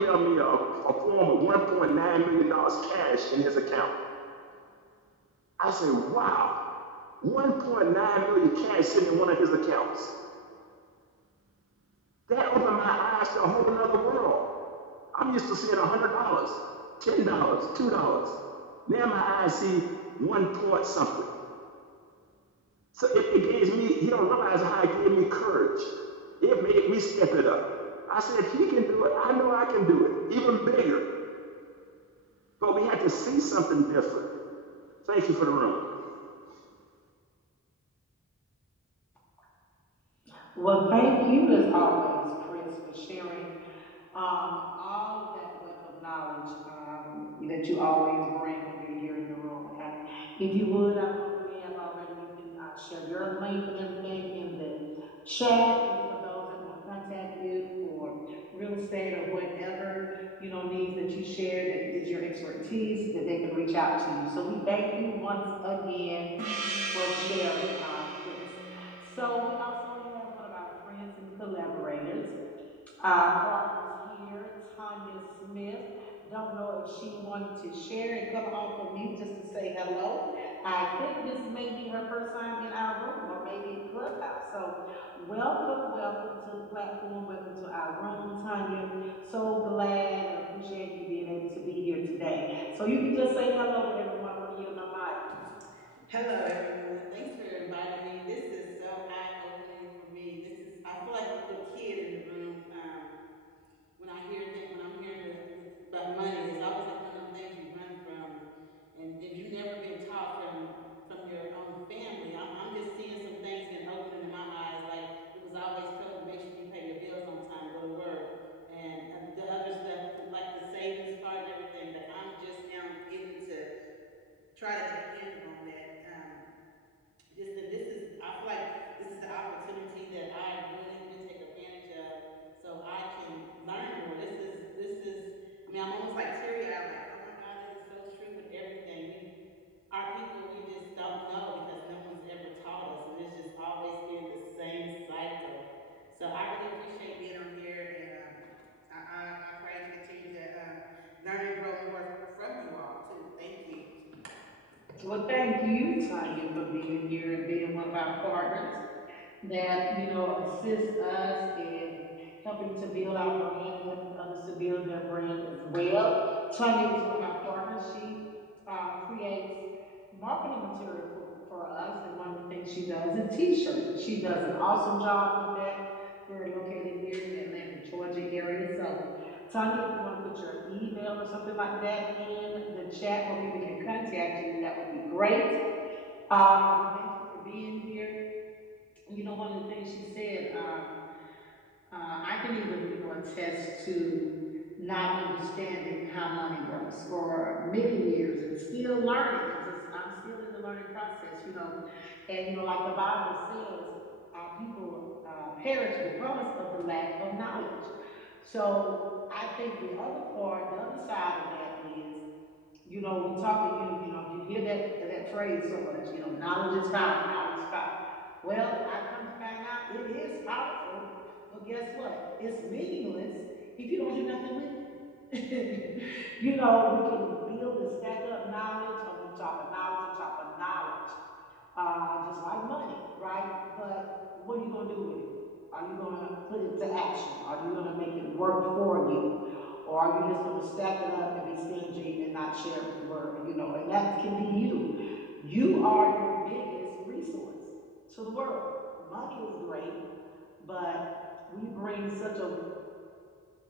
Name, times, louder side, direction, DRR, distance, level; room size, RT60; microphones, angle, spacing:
voice 1, 0.0-3.9 5.6-6.5 7.2-10.1 12.3-14.4 15.1-16.6 17.0-18.3 18.9-19.8 20.2-21.1 22.9-25.9 26.4-27.6 28.1-31.0 32.6-34.2 35.1-35.7, right 4 dB, 60° right, 4 dB, 0.5 m, -25 dB
voice 2, 40.3-72.2 73.0-79.3 79.5-95.2 155.0-158.7 159.1-168.2 168.7-169.5 170.1-185.4 185.9-186.0 186.3-188.2 189.1-190.9 191.9-194.3 194.8-203.8 204.3-209.0 209.3-212.1 212.8-218.0 218.4-221.0 221.5-223.3 223.8-224.7 225.3-230.9 231.7-234.0 234.4-235.3 235.7-247.5 248.2-248.6 249.0-249.9 250.6-251.0 251.5-252.5, right 1 dB, 5° left, -7 dB, 2.6 m, -32 dB
Gong, 66.4-70.7, right 3 dB, 35° right, 1.5 m, -38 dB
voice 3, 95.7-103.1 104.0-108.5 108.9-110.7 111.1-115.0 115.3-118.2 118.7-123.7 124.6-126.4 127.3-128.6 129.0-132.2 132.6-135.2 135.7-139.2 139.9-145.6 146.2-148.4 148.9-152.1 152.4-153.9, right 2 dB, 80° right, -7 dB, 3.6 m, -39 dB
14.0 x 11.0 x 3.8 m, 2.3 s
head